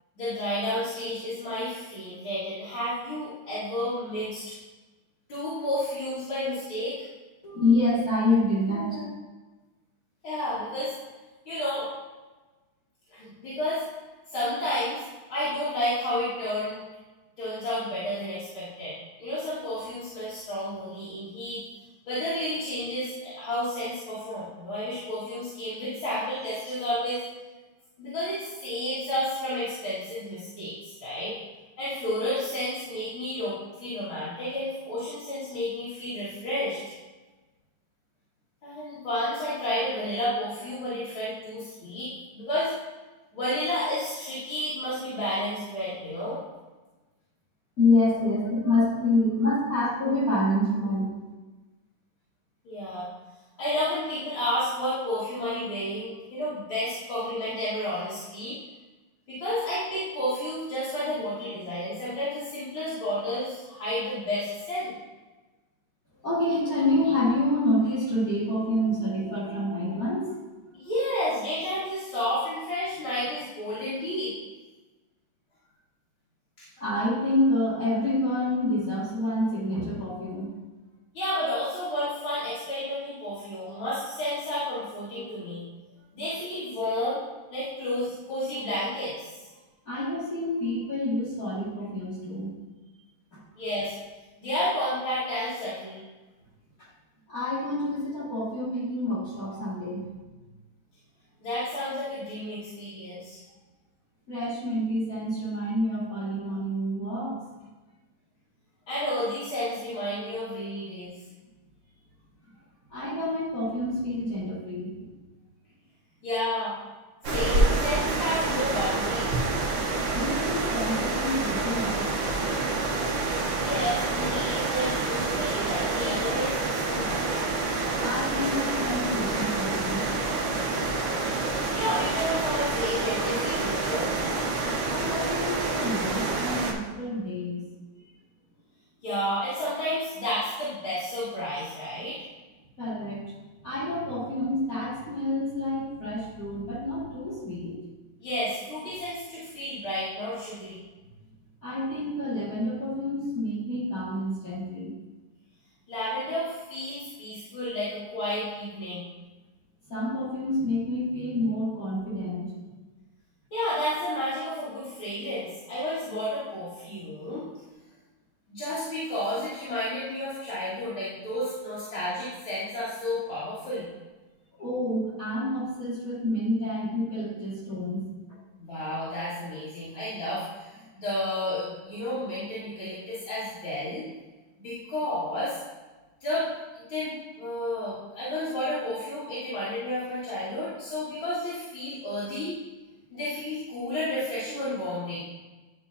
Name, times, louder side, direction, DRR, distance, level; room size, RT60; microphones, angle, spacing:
voice 1, 0.2-4.5 5.3-7.1 10.2-10.9 11.5-11.9 13.1-13.8 14.3-15.0 15.3-16.8 17.4-21.6 22.1-27.2 28.0-31.3 31.8-36.8 38.6-42.7 43.3-46.4 52.6-53.1 53.6-58.6 59.3-65.0 70.7-74.3 76.6-76.7 81.1-85.6 86.1-87.2 87.5-89.4 93.6-93.9 94.4-96.0 101.4-103.4 108.9-111.1 116.2-116.8 117.2-119.4 123.6-127.4 131.7-134.1 139.0-142.2 148.2-150.8 155.9-159.1 163.5-167.4 168.5-173.9 178.6-184.0 184.6-185.6 186.2-192.6 193.1-195.2, left 1 dB, 70° left, -12 dB, 2.9 m, -31 dB
voice 2, 7.4-9.0 47.8-51.1 66.2-70.3 76.8-80.5 89.9-92.5 93.3-93.4 97.3-100.1 104.3-107.4 112.9-115.1 120.1-122.4 127.9-130.7 134.9-137.6 142.8-143.2 143.6-147.7 151.6-154.9 159.9-162.5 174.6-178.0, left 1 dB, 40° left, -11 dB, 2.6 m, -28 dB
sound 1, 117.2-136.7, right 3 dB, 70° right, 1.6 m, -28 dB
11.5 x 4.5 x 2.8 m, 1.2 s
omnidirectional pair, 2.3 m